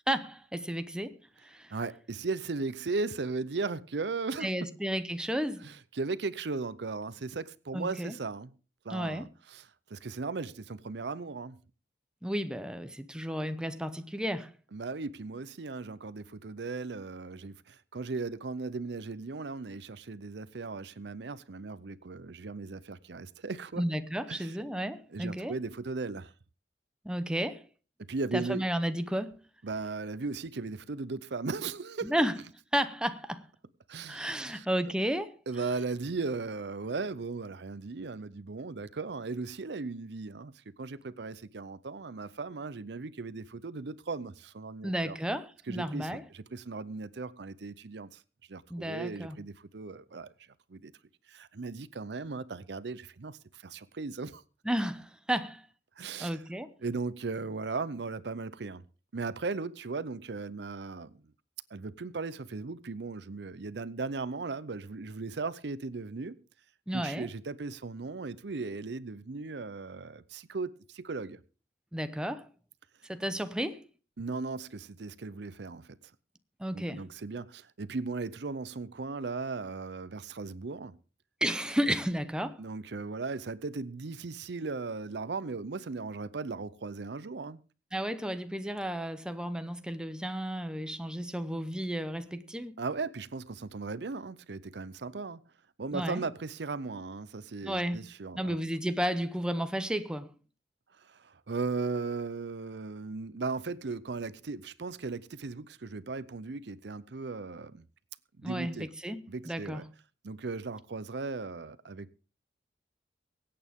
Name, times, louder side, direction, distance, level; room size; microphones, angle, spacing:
voice 1, 0.1-1.7 4.4-5.7 7.7-8.1 8.9-9.3 12.2-14.5 23.8-25.5 27.0-27.7 28.3-29.4 32.0-32.4 32.7-33.5 34.1-35.4 44.8-46.2 48.7-49.4 54.6-55.7 56.2-56.7 66.9-67.3 71.9-72.5 73.1-73.8 76.6-77.0 81.4-82.6 87.9-92.7 95.9-96.2 97.6-98.0 98.4-100.3 108.4-109.2 109.4-109.8, equal, 5° right, 0.8 m, -32 dB
voice 2, 1.7-4.5 5.6-8.5 8.8-11.6 14.7-23.8 24.3-24.5 25.1-26.3 28.1-28.6 29.6-32.1 33.9-34.7 35.5-45.2 45.7-48.2 48.5-50.3 50.7-50.9 51.3-54.4 56.0-56.4 56.8-58.8 59.1-61.2 61.7-66.4 66.9-71.4 74.2-76.0 76.7-81.0 82.6-87.6 92.8-95.4 95.8-98.6 101.0-107.9 108.4-108.9 109.3-109.8 110.2-112.1, right 4 dB, 70° right, 0.6 m, -37 dB
24.0 x 8.7 x 3.6 m
head